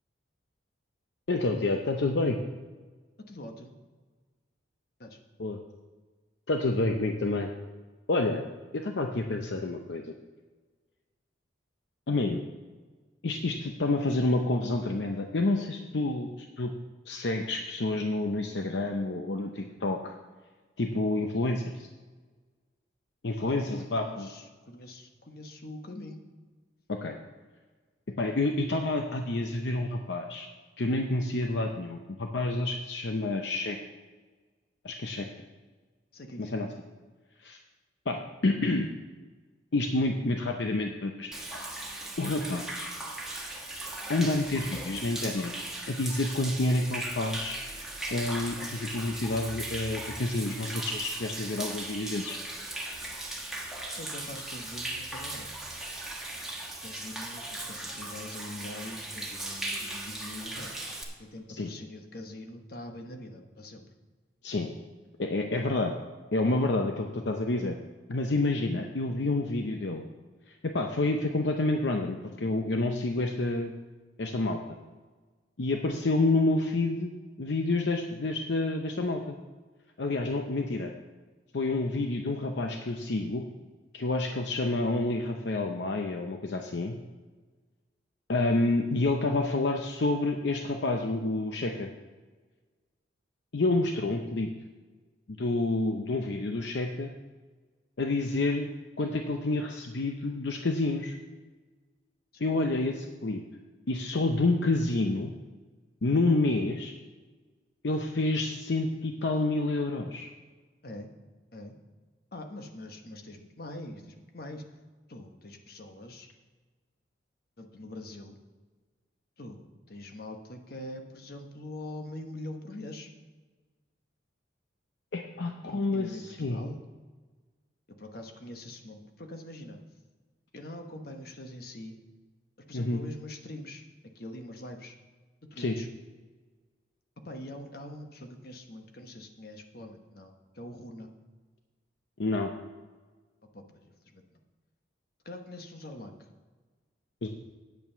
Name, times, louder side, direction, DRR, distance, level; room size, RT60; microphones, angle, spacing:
voice 1, 1.3-2.4 5.4-5.6 6.5-7.5 8.1-8.4 8.7-10.1 12.1-12.4 13.2-16.7 17.1-20.1 20.8-21.9 23.2-24.3 26.9-27.2 28.2-30.5 30.8-33.8 34.8-35.3 36.4-36.7 37.4-37.6 38.1-38.9 39.7-41.3 42.2-42.9 44.1-45.5 45.9-47.6 48.1-52.4 61.5-61.7 64.4-64.7 65.2-66.0 66.3-67.8 68.1-70.0 70.6-73.7 74.2-74.6 75.6-77.1 77.4-79.4 80.0-80.9 81.5-83.5 83.9-87.0 88.3-91.9 93.5-94.5 95.3-97.1 98.0-98.7 99.0-101.2 102.4-103.4 103.9-105.3 106.0-106.9 107.8-110.3 125.1-126.6 132.7-133.0 135.6-135.8 142.2-142.5 147.2-147.3, left 2 dB, 70° left, 4 dB, 0.7 m, -28 dB
voice 2, 3.3-3.7 5.0-5.2 23.4-26.2 36.1-36.5 53.9-55.5 56.8-60.8 61.2-63.9 102.3-102.5 110.8-111.1 111.5-111.8 112.3-114.6 115.1-116.3 117.6-118.4 119.4-123.1 125.6-126.8 127.9-129.8 130.5-132.0 132.7-133.8 134.1-135.0 135.5-135.9 137.2-141.1 143.5-144.4 145.2-146.3, left 1 dB, 55° left, 4 dB, 1.1 m, -44 dB
Human voice / Rain / Stream, 41.3-61.0, right 1 dB, 5° right, 1.3 m, -38 dB
9.2 x 8.4 x 5.7 m, 1.4 s
head